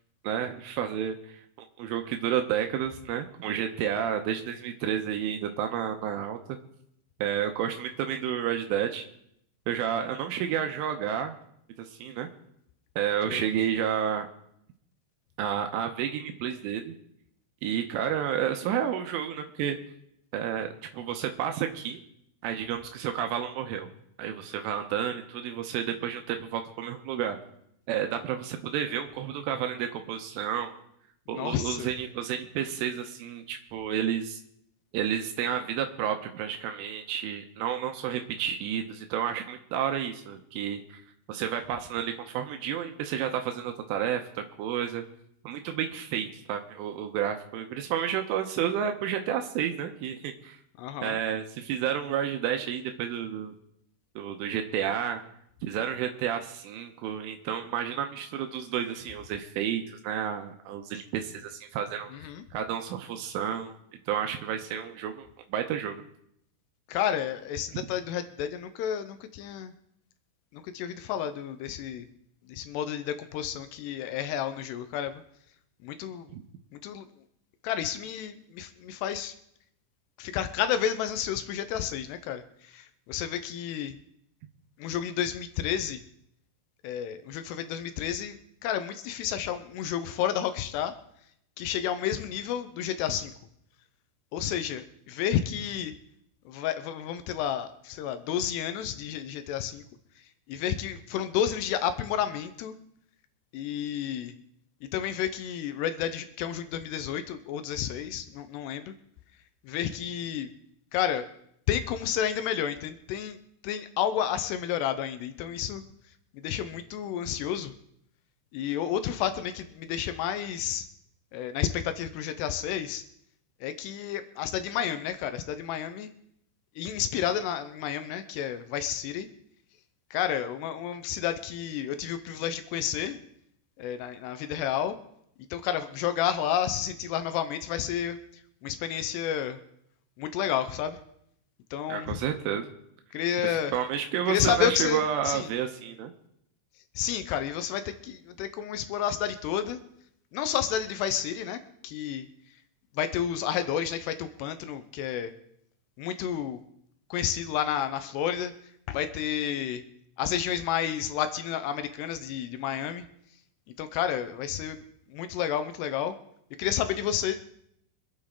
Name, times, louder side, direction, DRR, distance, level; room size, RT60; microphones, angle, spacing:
voice 1, 0.2-1.4 1.8-6.6 7.2-9.1 9.7-11.4 11.8-12.3 13.0-14.3 15.4-16.9 17.6-19.8 20.3-22.0 22.4-23.9 24.2-27.4 27.9-30.8 31.3-34.4 34.9-41.0 41.3-45.0 45.4-50.6 51.0-53.5 54.2-55.2 55.6-62.1 62.5-63.8 64.1-66.1 67.7-67.8 76.3-76.4 141.9-142.7 143.4-146.1, right 9 dB, 85° right, 5 dB, 3.3 m, -31 dB
voice 2, 31.3-31.9 50.8-51.2 62.1-62.4 66.9-69.7 70.5-72.1 72.5-75.2 75.8-76.3 76.7-77.1 77.6-79.3 80.2-84.0 84.8-86.0 86.8-90.9 91.6-93.3 94.3-95.9 96.5-99.8 100.5-102.7 103.5-104.3 104.9-108.9 109.6-110.5 110.9-111.3 111.7-113.4 113.6-115.8 116.3-117.7 118.5-120.9 121.3-123.0 123.6-126.1 126.8-129.3 130.1-133.2 133.8-135.0 135.5-138.2 138.6-139.6 140.2-141.0 141.7-142.2 143.1-143.8 144.3-145.5 147.0-149.8 150.3-152.3 152.9-155.3 156.0-156.6 157.1-158.5 158.9-159.8 160.2-163.1 163.8-164.8 165.1-166.2 166.6-167.4, left 9 dB, 85° left, 9 dB, 2.4 m, -31 dB
25.5 x 8.8 x 3.7 m, 0.73 s
omnidirectional pair, 5.8 m